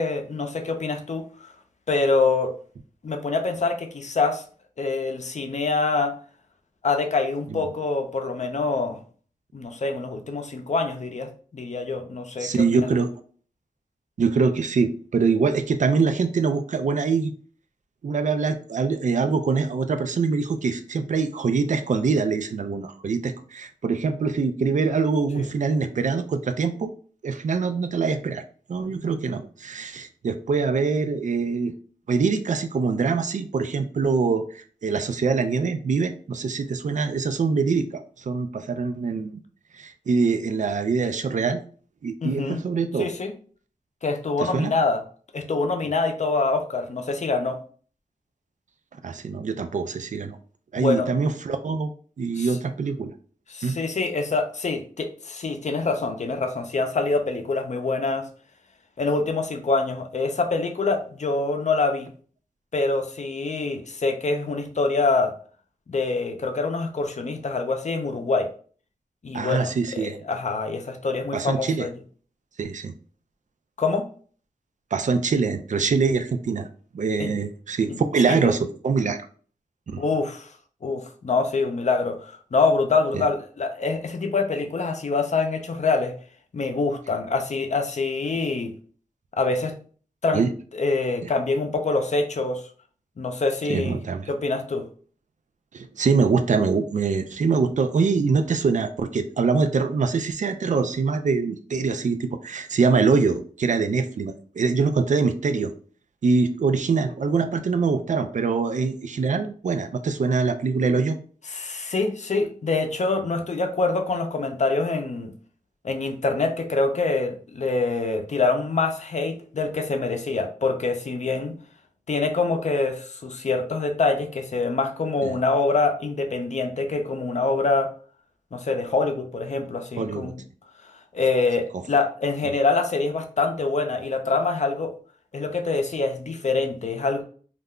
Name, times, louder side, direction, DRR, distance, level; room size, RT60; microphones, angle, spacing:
voice 1, 0.0-1.5 1.9-2.5 3.0-4.4 4.8-6.1 6.8-9.0 9.5-12.9 25.3-25.5 42.2-42.6 43.0-43.3 44.0-45.0 45.3-47.6 50.8-51.1 52.3-52.6 53.5-58.3 59.0-62.1 62.7-65.3 65.9-68.5 69.2-71.9 73.8-74.1 77.2-77.3 77.9-78.5 80.0-80.5 80.8-86.1 86.5-88.7 89.4-89.8 90.2-90.4 90.7-92.6 93.2-94.0 94.3-94.9 111.5-115.3 115.8-121.6 122.1-127.9 128.5-130.4 130.8-134.9 135.3-137.2, left 3 dB, 55° left, 5 dB, 0.5 m, -25 dB
voice 2, 12.4-13.1 14.2-17.3 18.0-26.9 27.2-31.7 32.1-39.4 39.7-41.6 42.0-43.1 44.4-44.7 49.0-50.4 50.7-51.9 52.2-53.1 53.6-53.8 69.3-70.2 71.3-71.9 72.6-72.9 74.9-76.7 76.9-79.2 79.9-80.0 83.1-83.2 90.3-90.5 91.2-91.3 93.7-94.3 95.7-105.7 106.2-111.2 125.2-125.4 130.0-130.3 131.7-131.8, right 4 dB, 60° right, 8 dB, 0.4 m, -24 dB
2.4 x 2.1 x 3.6 m, 0.43 s
wide cardioid pair, 60°, 14 cm